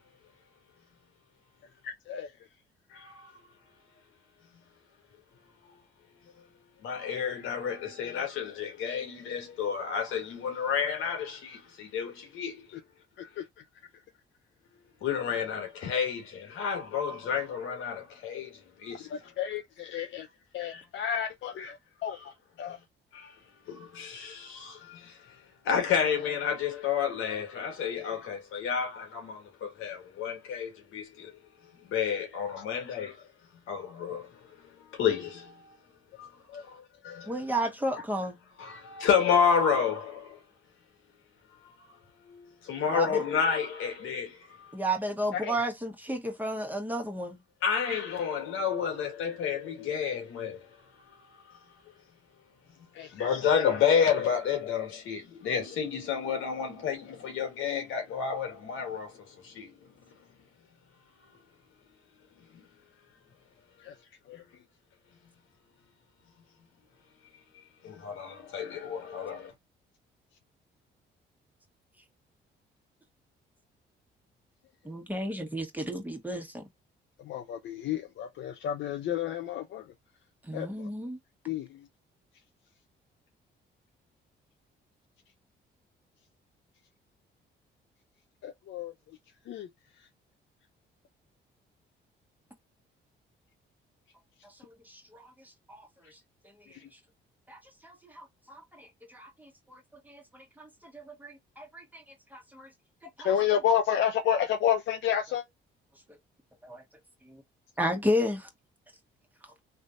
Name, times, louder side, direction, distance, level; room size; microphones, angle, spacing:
voice 1, 2.9-3.4 6.8-12.8 13.2-13.3 15.0-19.3 19.9-20.1 20.6-20.8 21.6-21.7 22.1-22.2 22.7-22.8 23.1-23.4 23.6-31.4 31.7-33.3 33.7-35.8 36.2-37.4 38.6-40.4 41.5-41.7 42.2-44.8 47.6-50.8 51.3-51.6 53.1-60.4 62.4-62.7 67.5-69.5, left 7 dB, 90° left, 1.7 m, -31 dB
voice 2, 19.1-20.3 20.5-22.2 22.6-22.8 36.5-36.6 45.3-45.6 52.9-53.1 63.8-63.9 64.3-64.4 77.2-79.9 80.5-80.9 81.5-81.8 88.4-88.9 89.5-89.7 96.7-96.9 103.2-105.4, left 9 dB, 70° left, 0.6 m, -30 dB
voice 3, 37.3-38.4 42.9-43.2 44.7-47.4 74.8-76.6 80.5-81.2 94.9-95.3 97.5-99.8 100.1-102.0 102.3-102.7 103.2-103.3 106.6-106.8 107.3-107.4 107.8-108.5, equal, 10° right, 1.2 m, -33 dB
3.4 x 2.6 x 2.4 m
cardioid pair, 90°, 20 cm